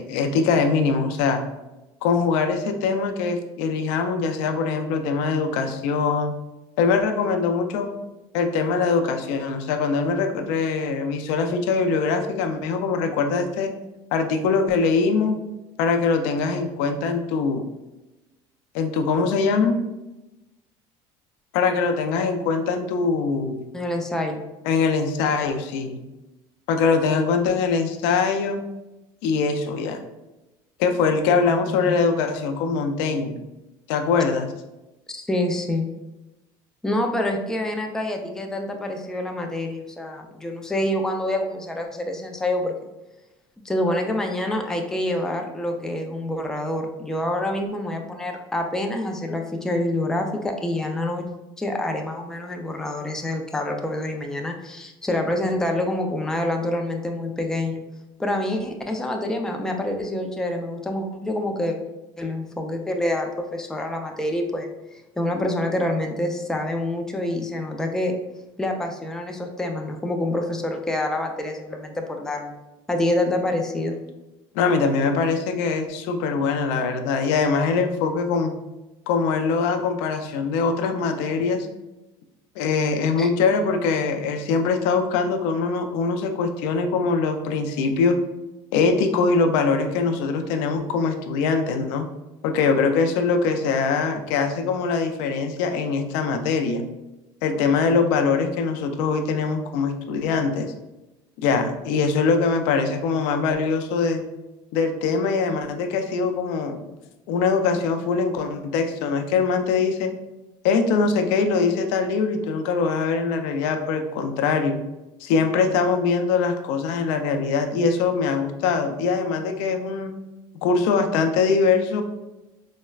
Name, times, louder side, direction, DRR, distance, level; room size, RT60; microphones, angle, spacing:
voice 1, 0.0-1.4 2.0-6.3 6.8-7.9 8.3-13.7 14.1-15.4 15.8-17.6 18.7-19.7 21.5-23.7 24.6-26.0 26.7-28.6 29.2-30.0 30.8-33.4 33.9-34.5 74.5-78.5 79.1-81.7 82.6-88.2 88.7-92.1 92.4-96.8 97.4-100.7 101.4-104.2 104.7-106.8 107.3-110.1 110.6-114.8 115.2-120.1 120.6-122.0, left 5 dB, 80° left, 6 dB, 0.4 m, -22 dB
voice 2, 23.7-24.4 31.3-32.0 35.1-35.9 36.8-42.7 43.6-51.2 51.6-57.8 58.2-61.8 62.2-68.1 68.6-72.5 72.9-74.0 83.2-83.3, left 1 dB, 5° left, 3 dB, 0.3 m, -27 dB
4.0 x 2.1 x 2.3 m, 1.0 s
supercardioid pair, 120°, 11 cm